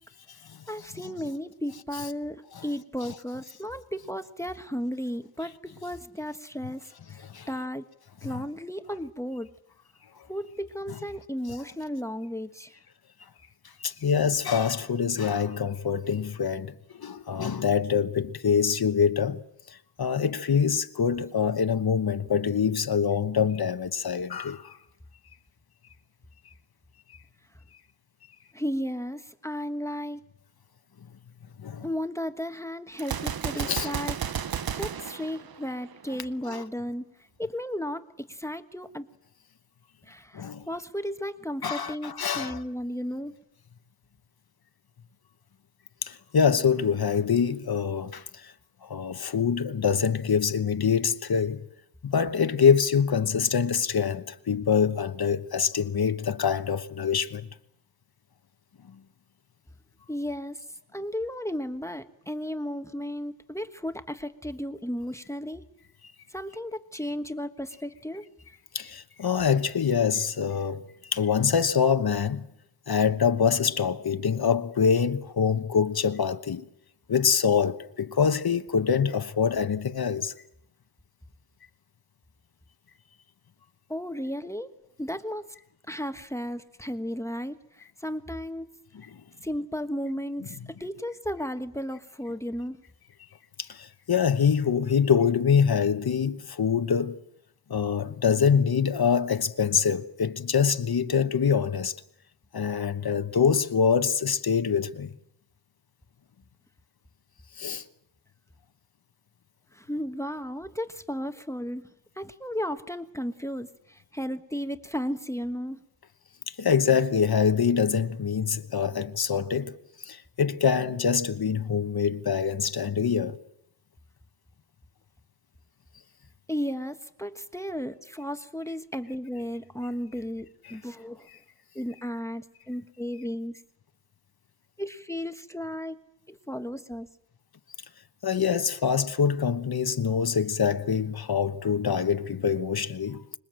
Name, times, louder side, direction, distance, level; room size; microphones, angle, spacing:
voice 1, 0.7-7.2 7.5-7.9 8.2-9.5 10.3-12.8 28.5-30.2 31.8-34.2 34.8-37.1 37.4-39.1 40.1-43.3 60.1-60.6 60.9-65.6 66.3-68.3 83.9-84.7 85.0-85.5 85.9-87.6 88.0-88.7 89.4-92.8 109.7-111.8 112.2-115.8 126.5-131.2 131.7-133.6 134.8-136.0 136.3-137.1, equal, 5° left, 1.2 m, -34 dB
voice 2, 13.8-19.4 19.7-24.7 31.6-31.9 33.6-34.0 36.5-36.6 40.3-40.7 41.6-42.6 46.0-48.5 48.8-51.6 52.0-57.5 68.7-72.4 72.9-76.6 77.1-80.3 93.6-97.2 97.7-101.9 102.5-105.1 107.6-107.8 116.6-119.7 120.0-123.4 130.7-130.8 138.2-143.4, left 7 dB, 65° left, 1.2 m, -25 dB
Gunshot gunfire, 33.0-36.1, right 8 dB, 60° right, 0.9 m, -33 dB
26.0 x 21.5 x 7.7 m
wide cardioid pair, 145°, 40 cm